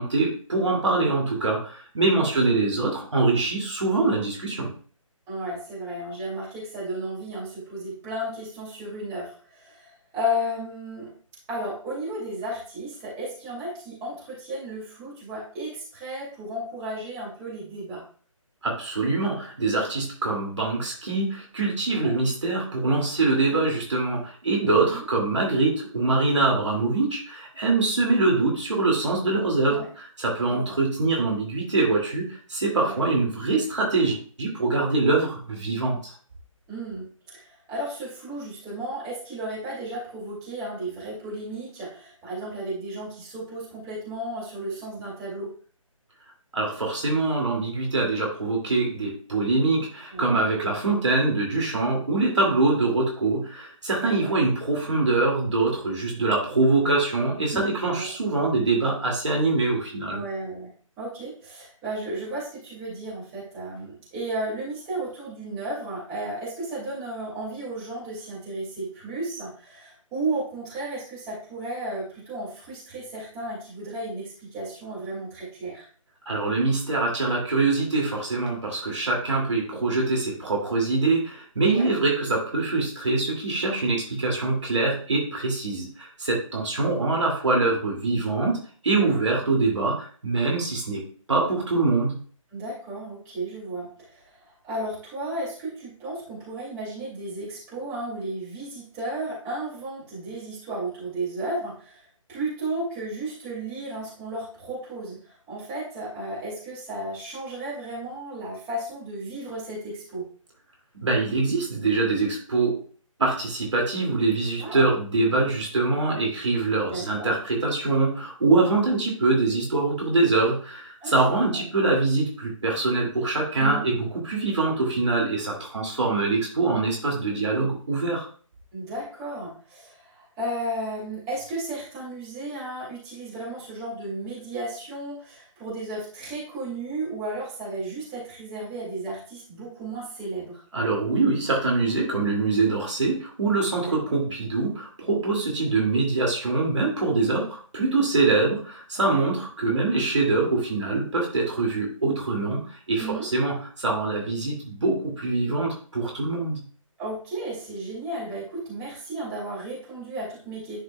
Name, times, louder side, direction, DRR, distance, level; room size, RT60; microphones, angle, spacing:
voice 1, 0.0-4.7 18.6-36.1 46.5-60.2 76.3-88.6 88.8-91.0 91.3-92.2 110.9-112.8 113.2-128.3 140.7-156.6, right 3 dB, 60° right, -2 dB, 2.3 m, -24 dB
voice 2, 2.2-2.5 5.3-11.1 11.5-18.0 21.9-22.1 24.8-25.0 29.7-29.9 30.4-30.8 32.7-33.0 36.7-37.0 37.3-45.5 50.1-50.4 54.0-54.3 57.5-58.1 60.1-60.7 61.0-75.9 81.7-81.9 88.9-89.2 92.5-102.0 102.3-110.2 114.6-114.9 116.9-117.4 121.0-121.6 123.6-123.9 128.7-140.6 143.7-143.9 149.0-149.2 153.0-153.3 157.0-160.8, right 1 dB, 15° right, -8 dB, 2.5 m, -34 dB
11.0 x 4.8 x 2.2 m, 0.42 s
figure-of-eight pair, 150°, 18 cm